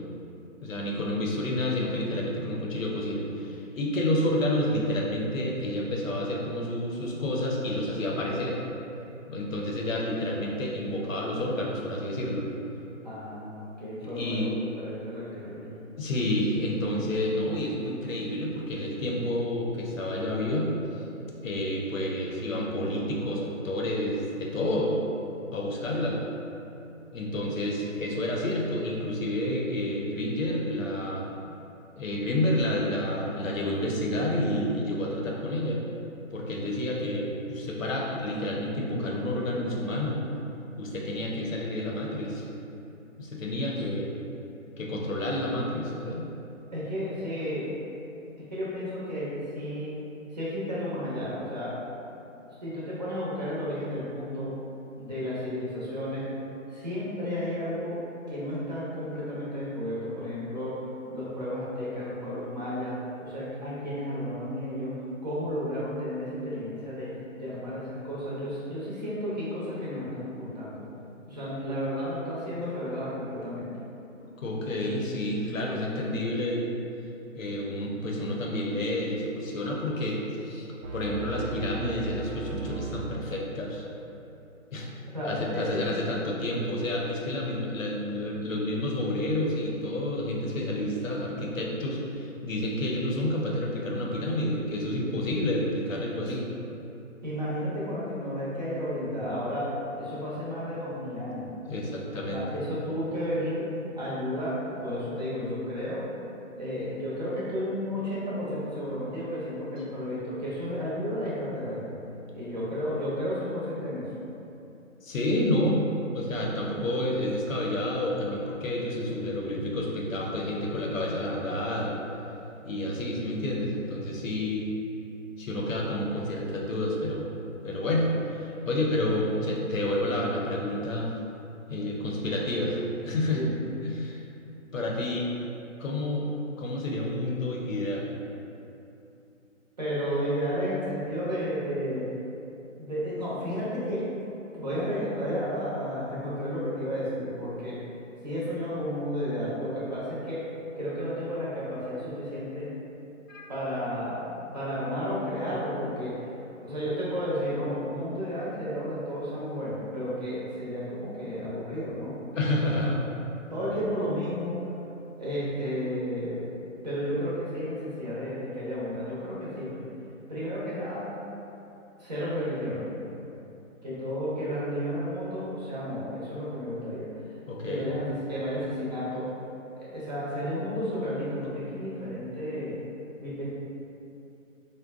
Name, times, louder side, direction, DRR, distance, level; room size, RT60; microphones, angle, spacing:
voice 1, 0.6-8.6 9.3-12.5 14.1-14.5 16.0-20.7 21.4-24.9 25.5-26.2 27.1-31.3 32.0-35.8 36.3-40.2 40.8-42.5 43.2-44.1 44.8-46.3 74.4-76.6 77.3-80.7 80.9-83.9 84.7-84.9 85.2-96.5 101.7-102.5 115.0-115.9 116.1-122.0 122.6-124.7 125.4-127.3 127.6-131.1 131.7-133.4 133.8-134.2 134.7-135.3 135.8-136.3 136.6-138.1 153.3-153.5 162.3-163.0 177.4-177.9, left 1 dB, 75° left, -2 dB, 0.7 m, -29 dB
voice 2, 13.0-15.7 46.7-47.7 48.5-50.0 50.3-51.8 52.6-54.5 55.0-56.3 56.7-64.9 65.2-70.8 71.3-73.7 85.1-86.0 97.2-101.5 102.1-106.1 106.6-112.0 112.3-114.1 133.3-133.6 139.8-142.1 142.8-144.1 144.5-147.8 148.2-150.5 150.8-152.8 153.5-156.2 156.6-162.2 162.7-162.8 163.5-164.7 165.2-166.5 166.8-169.8 170.3-171.1 172.0-172.9 173.8-177.2 177.6-179.3 179.7-182.8 183.2-183.5, equal, 35° right, -8 dB, 0.6 m, -32 dB
sound 1, 80.8-83.8, right 6 dB, 85° right, 0.6 m, -38 dB
3.9 x 2.1 x 2.3 m, 2.8 s
figure-of-eight pair, 155°, 40 cm